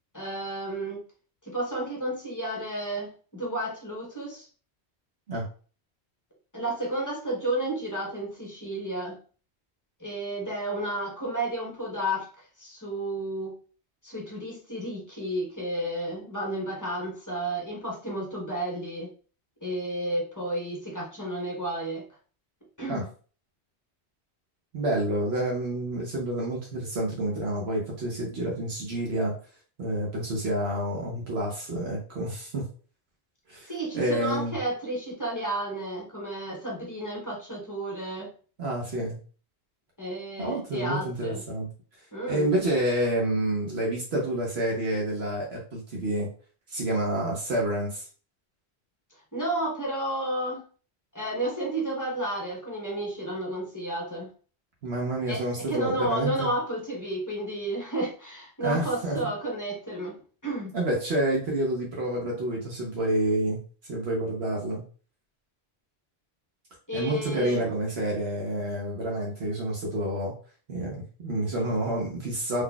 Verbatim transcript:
Ehm, ti posso anche consigliare The White Lotus. Ah, La seconda stagione è girata in Sicilia ed è una commedia un po' dark su- sui turisti ricchi che vanno in vacanza in posti molto belli e poi si cacciano nei guai, ecco. ah, bello, ehm, mi sembra molto interessante come trama. Poi il fatto che sia girato in Sicilia, eh, penso sia un plus, ecco. Sì, ci sono anche Ehm, attrici italiane come Sabrina Impacciatore ah, sì. Ah, e, molto, e molto altre. interessante. E Mm. invece, mh, l'hai vista tu la serie della Apple T V che si chiama Severance? No, però eh, ne ho sentito parlare, alcuni miei amici l'hanno consigliato. Mamma mia, sono È che non stato ho, non ho veramente... Apple T V, quindi non posso connettermi. Eh beh, c'è il periodo di prova gratuito se vuoi, se vuoi guardarlo. È molto carina E come serie, eh, veramente. Io sono stato, eh, mi sono fissato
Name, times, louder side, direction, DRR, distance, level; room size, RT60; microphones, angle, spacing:
voice 1, 0.1-1.0 1.4-4.5 6.5-9.2 10.0-13.6 14.0-19.1 19.6-22.0 22.8-23.1 33.7-38.3 40.0-41.4 42.1-42.5 49.3-50.6 51.1-54.3 55.3-60.7 66.9-67.7, right 1 dB, 20° left, -2 dB, 1.0 m, -32 dB
voice 2, 24.7-29.3 29.8-32.7 33.5-34.5 38.6-39.2 40.4-41.7 42.3-46.3 46.7-48.1 54.8-56.5 58.6-59.2 60.7-63.6 63.9-64.8 66.9-70.3 70.7-72.6, right 1 dB, 75° right, -2 dB, 1.1 m, -28 dB
3.8 x 3.1 x 2.3 m, 0.39 s
omnidirectional pair, 1.1 m